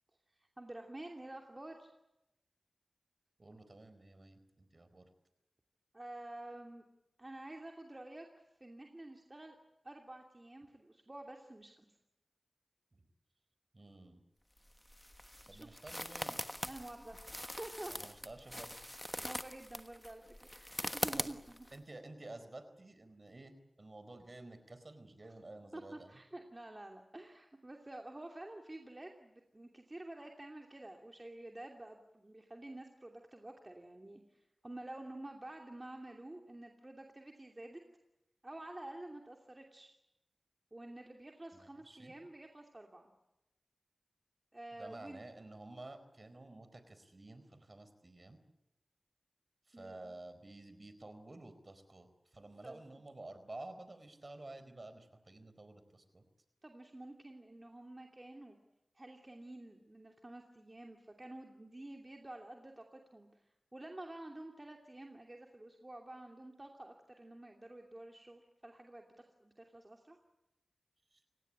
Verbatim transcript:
عبد الرحمن، ايه الاخبار؟ بقول له تمام مية مية. انت إيه اخبارك؟ أم انا عايزه اخد رايك في ان احنا نشتغل اربع ايام في الاسبوع بس مش خمسه. امم طب ما شوف، نشتغل يومين. انا موافقه. طب ما نشتغلش خالص. موافقه جدا برضه على فكره. انت انت اثبتتي ان ايه الموضوع جاي من الكسل، مش جاي من اي نظريه تانية. لا لا لا، بس هو فعلا في بلاد بت... كتير بدأت تعمل كده، وشيء ده بقى بيخلي الناس productive اكتر يعني. هم لقوا ان هم بعد ما عملوه ان ال productivity زادت، او على الاقل ما تأثرتش، وان اللي بيخلص في خمس ماشي. ايام بيخلص في اربعة. ده آه وين. معناه ان هما كانوا متكاسلين في الخمس ايام، فبيطولوا التاسكات، فلما لقوا طب ان هما بقى اربعه بدأوا يشتغلوا عادي، بقى مش محتاجين نطول التاسكات. طب مش ممكن ان هم كانوا هلكانين من الخمس ايام، فكانوا دي بيدوا على قد طاقتهم، ولما بقى عندهم تلات ايام اجازة في الاسبوع بقى عندهم طاقة اكتر ان هم يقدروا يدوا للشغل، فالحاجة بقت بتخلص, بتخلص اسرع.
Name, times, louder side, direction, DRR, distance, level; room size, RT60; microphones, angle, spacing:
voice 1, 0.4-1.9 5.9-6.8 7.2-8.3 8.6-9.6 9.8-11.9 15.5-15.7 16.6-17.2 17.6-17.9 19.2-21.7 25.7-37.8 38.4-39.9 40.7-43.1 44.5-45.2 49.7-50.2 52.6-52.9 56.6-58.6 58.9-63.4 63.7-70.2, right 1 dB, 30° right, 2 dB, 2.8 m, -50 dB
voice 2, 3.4-5.1 12.9-13.0 13.7-14.2 15.5-16.4 17.9-19.0 21.1-21.3 21.7-26.1 41.5-42.1 44.8-48.4 49.7-56.2 71.1-71.2, right 2 dB, 45° right, 11 dB, 4.5 m, -52 dB
sound 1, 14.6-21.8, equal, 10° left, 1.3 m, -42 dB
29.5 x 18.0 x 8.8 m, 0.92 s
wide cardioid pair, 60°, 0 cm